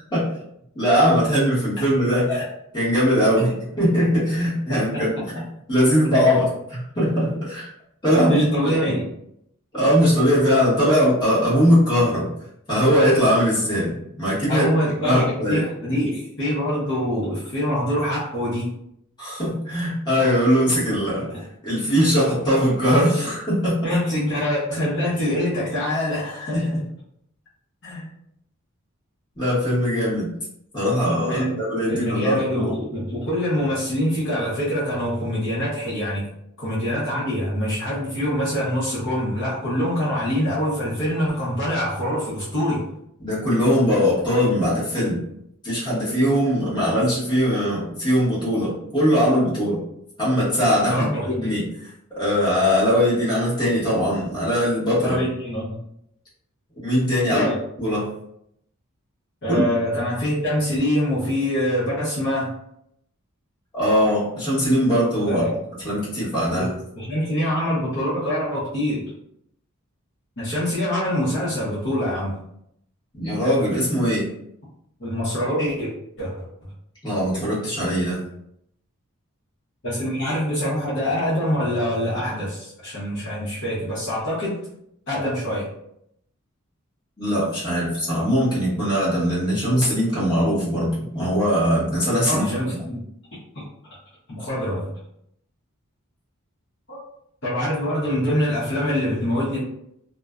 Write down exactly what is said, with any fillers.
لا، احمد حلمي في الفيلم ده كان جامد قوي. يعني كان لذيذ طبعا. طلع. مش طبيعي. اه مش طبيعي فعلا، طلع أ- ابوه متكهرب، فهو هيطلع عامل ازاي؟ ما اكيد هو هيطلع الكهرباء متكهرب دي زيه. دي افيه برضه، افيه مهدور حقه دي. ايوه يقول له امسك ال- الفيشه حطها في الكهرب. امسك ده صدقت لقيتك تعالى. لا فيلم جامد صراحه، فيلم دبليو فيلم كلها جامد و... رهيبة. وكل الممثلين فيه على فكرة كانوا كوميديانات ح- يعني كوميديانات عالية، مش حد فيهم مثلا نص كوم، لا كلهم كانوا عاليين قوي، فالفيلم كان طالع خرافي أسطوري. ده كلهم بقوا ابطال من بعد الفيلم، مفيش حد فيهم ما عملش فيه فيهم بطوله، كله عمل بطوله. محمد سعد، احمد اه. حلمي، آه، علاء ولي الدين عمل تاني طبعا، علاء لا البطل. يدينا. ومين تاني عمل اه. بطوله؟ كل آه، كان في هشام سليم وفي آه، بسمة. اه هشام سليم برضو عمل آه، افلام كتير بعدها. هشام سليم عمل بطولات اه كتير. هشام سليم عمل مسلسل بطولة يا عم. يا راجل اسمه ايه؟ المصراوية. لا ما اتفرجتش عليه ده. بس مش عارف بصراحة ده أقدم ولا ولا أحدث، عشان مش عارف مش فاكر، بس أعتقد أقدم شوية. لا مش عارف صراحة، ممكن يكون أقدم لأن هشام سليم كان معروف برضه، ما هو ابن ثلاث اه سنين شمس مخضرم. طب عارف برضه من ضمن الأفلام اللي بتموتني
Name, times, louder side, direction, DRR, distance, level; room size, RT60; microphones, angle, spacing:
voice 1, 0.7-2.4 2.7-3.5 3.8-5.1 5.7-7.7 8.0-8.5 8.8-9.0 9.7-12.3 12.7-14.7 15.0-15.6 19.2-21.3 21.6-24.0 26.5-26.6 29.4-30.3 30.7-32.8 43.2-45.2 45.6-49.8 50.2-51.1 51.3-51.6 52.1-55.2 56.8-57.5 57.8-58.1 59.5-59.6 63.7-65.4 65.8-66.7 73.1-74.3 77.0-78.2 87.2-92.4, equal, 20° left, -9 dB, 1.1 m, -20 dB
voice 2, 4.7-5.0 8.3-9.0 14.5-18.7 21.3-21.4 23.8-26.8 27.8-28.1 31.3-36.3 36.6-42.8 50.9-51.3 55.0-55.8 57.3-57.5 59.4-62.5 65.3-65.6 66.5-66.7 67.0-69.1 70.4-72.3 75.0-75.9 76.2-76.3 79.8-84.6 85.1-85.7 92.3-93.1 93.5-93.6 94.3-94.9 96.9-97.0 97.4-99.6, equal, 55° left, -8 dB, 0.8 m, -25 dB
2.4 x 2.1 x 2.3 m, 0.75 s
head